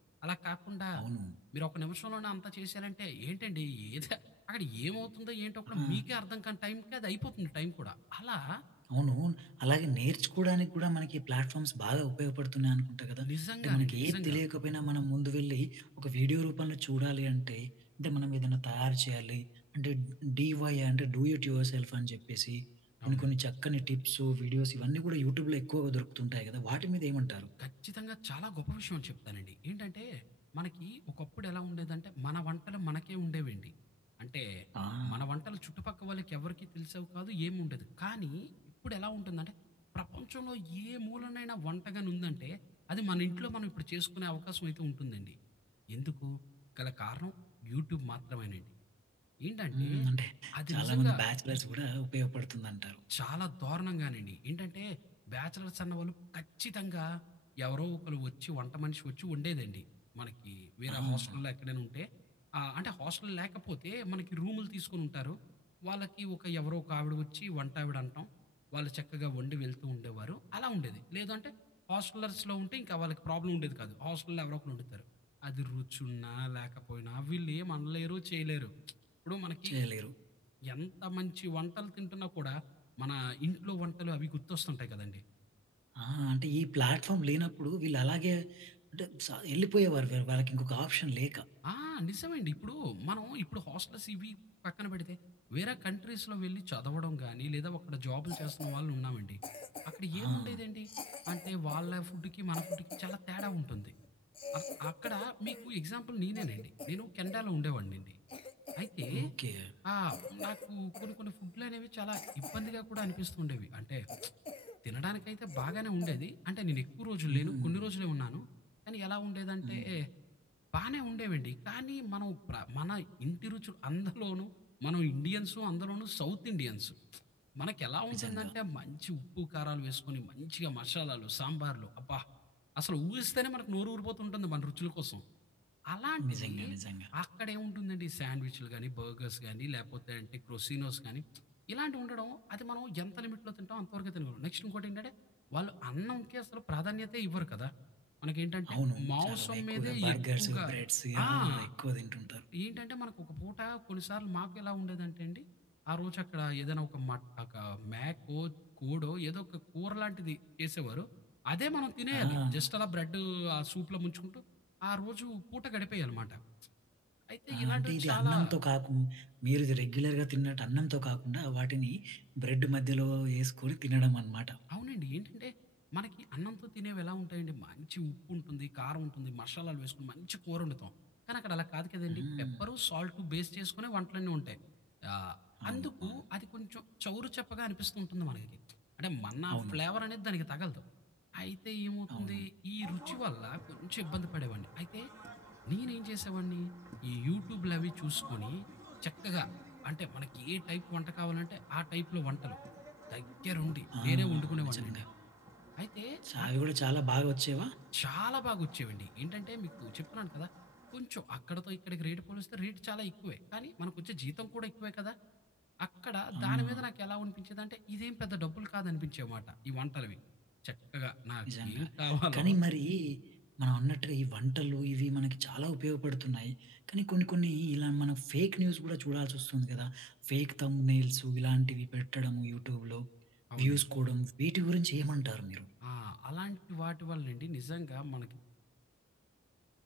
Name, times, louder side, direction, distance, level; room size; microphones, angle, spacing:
voice 1, 0.2-1.0 1.5-4.2 4.5-8.6 13.2-14.4 23.0-23.3 26.7-26.8 27.6-30.2 30.5-33.7 34.2-34.6 35.0-38.5 38.8-39.5 39.9-42.6 42.9-45.4 45.9-46.4 46.8-47.3 47.6-48.6 49.4-50.1 50.5-51.2 53.1-55.0 55.3-57.2 57.6-59.8 60.1-62.1 62.5-65.4 65.8-68.3 68.7-71.5 71.9-75.0 75.4-78.7 79.3-79.8 80.6-82.6 83.0-85.2 91.6-94.4 94.6-95.2 95.5-99.4 99.9-100.9 101.3-103.9 104.5-108.1 108.8-109.3 109.8-114.3 114.8-118.5 118.9-120.1 120.7-124.5 124.8-126.9 127.5-132.2 132.8-135.2 135.8-136.7 137.1-141.2 141.7-145.1 145.5-147.7 148.2-150.7 151.1-151.7 152.5-155.4 155.9-158.5 158.8-159.5 159.7-161.1 161.4-164.4 164.8-166.4 167.3-168.5 174.7-175.5 175.9-180.9 181.3-184.6 185.0-185.4 185.6-188.5 189.0-190.8 191.3-195.1 195.7-196.7 197.0-198.6 199.0-199.5 199.8-202.6 203.1-205.0 205.8-206.5 207.9-210.5 210.9-215.2 215.8-220.2 220.6-222.6 233.5-233.8 235.8-238.5, left 3 dB, 55° left, 1.1 m, -39 dB
voice 2, 0.9-1.3 5.7-6.0 8.9-13.3 13.6-17.7 18.0-19.5 19.7-22.6 23.0-27.5 34.7-35.2 49.7-53.0 60.9-61.4 79.7-80.1 86.0-91.4 100.1-100.6 109.1-109.7 117.3-117.8 119.6-120.0 128.1-128.5 136.2-137.1 148.7-152.4 162.1-162.6 167.5-174.6 182.1-182.6 185.6-186.2 189.5-189.8 192.1-192.4 203.9-205.0 206.2-207.7 216.3-216.8 221.4-221.8 222.3-223.2 223.6-233.1 233.6-235.7, right 2 dB, 80° right, 0.8 m, -33 dB
Cough, 98.3-98.8 99.4-100.1 100.8-103.6 104.0-104.1 104.3-105.7 106.0-107.4 107.9-108.0 108.3-109.2 109.5-109.7 110.1-110.7 110.9-111.1 111.6-111.7 112.1-113.2 113.6-113.7 114.1-114.8 115.1-115.2 115.5-115.8 116.0-116.2 116.7-116.9, left 4 dB, 30° left, 0.9 m, -46 dB
sound 1, 192.8-211.0, right 1 dB, 15° right, 4.4 m, -55 dB
28.5 x 23.5 x 7.0 m
head